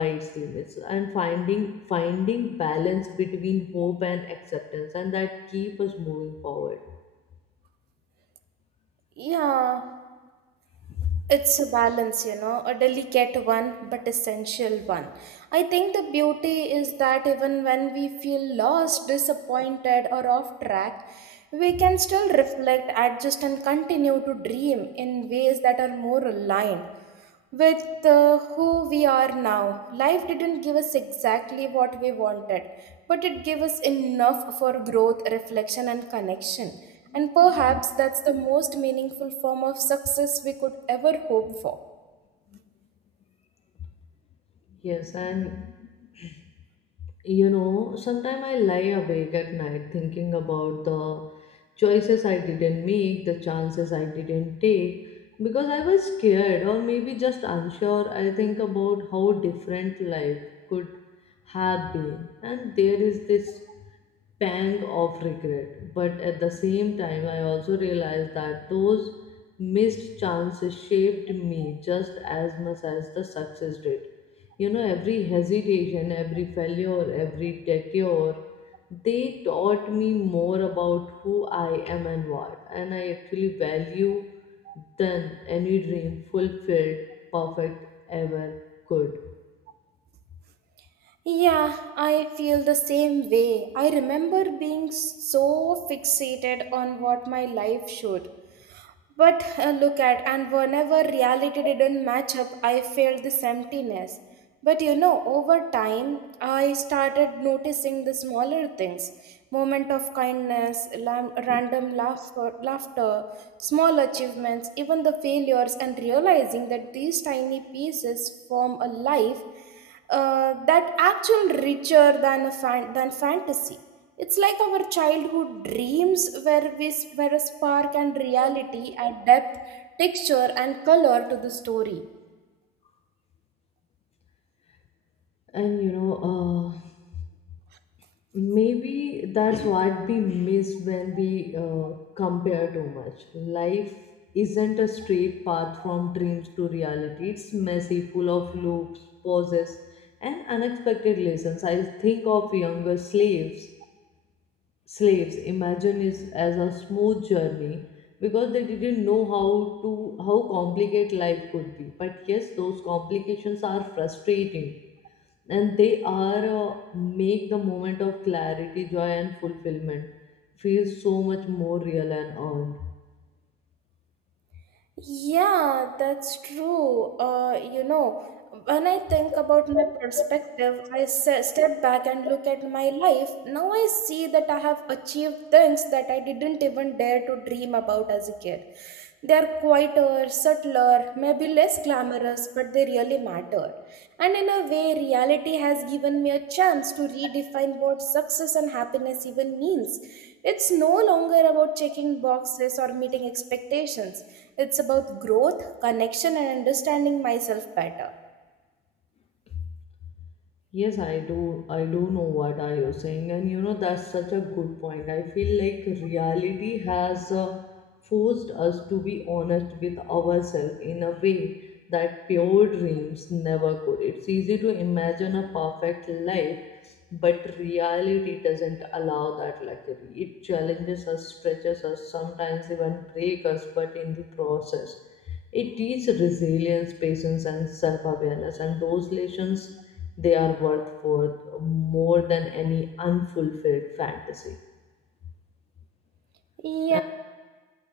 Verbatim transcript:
I've seen this, and finding finding balance between hope and acceptance, and that keep us moving forward. Yeah, it's a balance, you know, a delicate one but essential one. I think the beauty is that even when we feel lost, disappointed, or off track, we can still reflect, adjust, and continue to dream in ways that are more aligned with uh, who we are now. Life didn't give us exactly what we wanted, but it gave us enough for growth, reflection, and connection. And perhaps that's the most meaningful form of success we could ever hope for. Yes, and you know, sometimes I lie awake at night thinking about the choices I didn't make, the chances I didn't take, because I was scared or maybe just unsure. I think about how different life could have been, and there is this pang of regret. But at the same time, I also realized that those missed chances shaped me just as much as the success did. You know, every hesitation, every failure, every detour, they taught me more about who I am and what. And I actually value than any dream fulfilled, perfect ever could. Yeah, I feel the same way. I remember being so fixated on what my life should. But uh, look at, and whenever reality didn't match up, I felt this emptiness. But you know, over time, I started noticing the smaller things moment of kindness, lam- random laughter, laughter, small achievements, even the failures, and realizing that these tiny pieces form a life uh, that actual richer than a fan- than fantasy. It's like our childhood dreams where we where a spark and reality add depth, texture, and color to the story. And you know, uh, maybe that's what we miss when we uh, compare too much. Life isn't a straight path from dreams to reality, it's messy, full of loops, pauses, and unexpected lessons. I think of younger slaves slaves imagine it as a smooth journey because they didn't know how to how complicated life could be. But yes, those complications are frustrating, and they are uh, make the moment of clarity, joy, and fulfillment feel so much more real and earned. Yeah, that's true. Uh, you know, when I think about my perspective, I se- step back and look at my life. Now I see that I have achieved things that I didn't even dare to dream about as a kid. They're quieter, subtler, maybe less glamorous, but they really matter. And in a way, reality has given me a chance to redefine what success and happiness even means. It's no longer about checking boxes or meeting expectations. It's about growth, connection, and understanding myself better. Yes, I do. I do know what are you saying, and you know that's such a good point. I feel like reality has uh, forced us to be honest with ourselves in a way that pure dreams never could. It's easy to imagine a perfect life, but reality doesn't allow that luxury. It challenges us, stretches us, sometimes even breaks us, but in the process, it teaches resilience, patience, and self-awareness, and those lessons they are worth for more than any unfulfilled fantasy. Yeah.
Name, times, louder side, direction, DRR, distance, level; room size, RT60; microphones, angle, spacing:
voice 1, 0.0-6.8 37.1-37.2 37.7-37.8 44.8-45.7 46.2-46.4 47.2-55.1 55.4-60.9 61.5-63.6 64.4-69.1 69.6-74.0 74.6-78.4 78.9-84.2 84.8-87.8 88.1-88.6 88.9-89.2 111.5-111.6 128.4-128.5 135.5-136.9 138.3-144.0 144.3-153.7 154.9-157.9 158.2-164.8 165.5-170.1 170.6-172.8 179.7-180.2 210.7-217.7 218.1-221.6 221.9-234.9 235.3-239.8 240.2-244.6 246.9-247.0, left 8 dB, 35° left, 8 dB, 0.3 m, -26 dB
voice 2, 9.2-9.9 11.3-26.8 27.5-32.6 33.1-36.7 37.1-41.8 71.6-71.7 84.7-84.8 91.3-98.3 98.7-98.8 99.2-104.1 104.6-109.1 109.5-113.2 113.6-119.4 120.1-123.8 124.2-132.0 175.0-178.2 178.5-180.1 180.6-193.7 194.2-204.1 204.6-208.1 246.6-247.0, right 10 dB, 60° right, 12 dB, 0.7 m, -23 dB
19.0 x 8.4 x 2.6 m, 1.3 s
cardioid pair, 125°, 19 cm